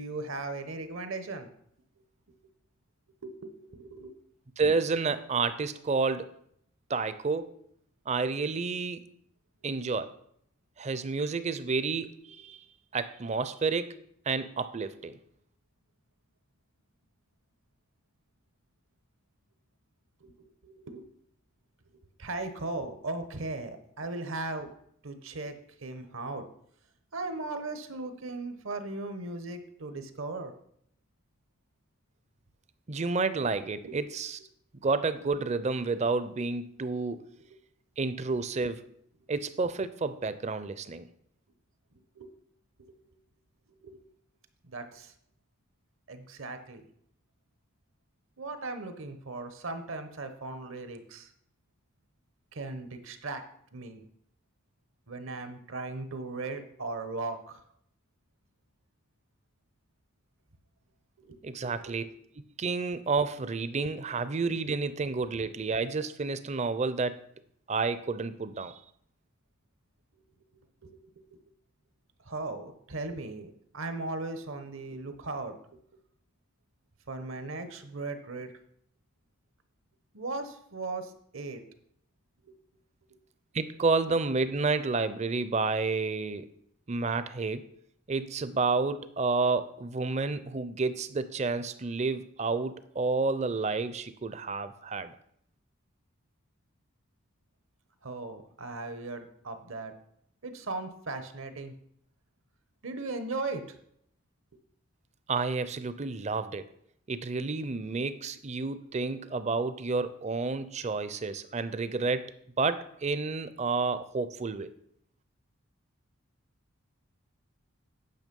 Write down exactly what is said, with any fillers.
Do you have any recommendation? There's an artist called Taiko I really enjoy. His music is very atmospheric and uplifting. Taiko, okay, I will have to check him out. I'm always looking for new music to discover. You might like it. It's got a good rhythm without being too intrusive. It's perfect for background listening. That's exactly what I'm looking for. Sometimes I found lyrics can distract me when I'm trying to read or walk. Exactly. Speaking of reading, have you read anything good lately? I just finished a novel that I couldn't put down. Oh, tell me, I'm always on the lookout for my next great read. What was it? It called The Midnight Library by Matt Haig. It's about a woman who gets the chance to live out all the lives she could have had. Oh, I have heard of that. It sounds fascinating. Did you enjoy it? I absolutely loved it. It really makes you think about your own choices and regret, but in a hopeful way.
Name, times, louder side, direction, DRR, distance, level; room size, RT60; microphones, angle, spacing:
voice 1, 0.0-1.5 2.3-2.4 3.2-4.1 20.2-21.1 22.2-24.7 25.0-26.5 27.1-30.5 33.8-33.9 42.1-42.3 42.8-42.9 43.7-44.0 44.6-45.1 46.1-46.8 48.4-51.3 52.5-53.4 53.7-54.0 55.1-57.6 61.2-61.4 61.6-62.0 70.8-71.4 72.2-75.6 77.1-78.5 80.1-81.6 82.4-82.5 98.0-99.9 100.4-101.8 102.8-103.6, right 3 dB, 70° right, 9 dB, 1.0 m, -38 dB
voice 2, 4.6-6.3 6.9-7.5 8.1-9.0 9.6-10.1 10.8-12.6 12.9-13.9 14.3-15.2 32.9-34.4 34.8-37.2 38.0-38.8 39.3-41.1 61.4-62.0 62.6-67.2 67.7-68.8 83.5-86.5 86.9-87.6 88.1-95.1 105.3-106.7 107.1-112.3 112.6-114.7, right 4 dB, 30° right, 13 dB, 0.5 m, -30 dB
9.2 x 6.0 x 5.3 m, 0.69 s
head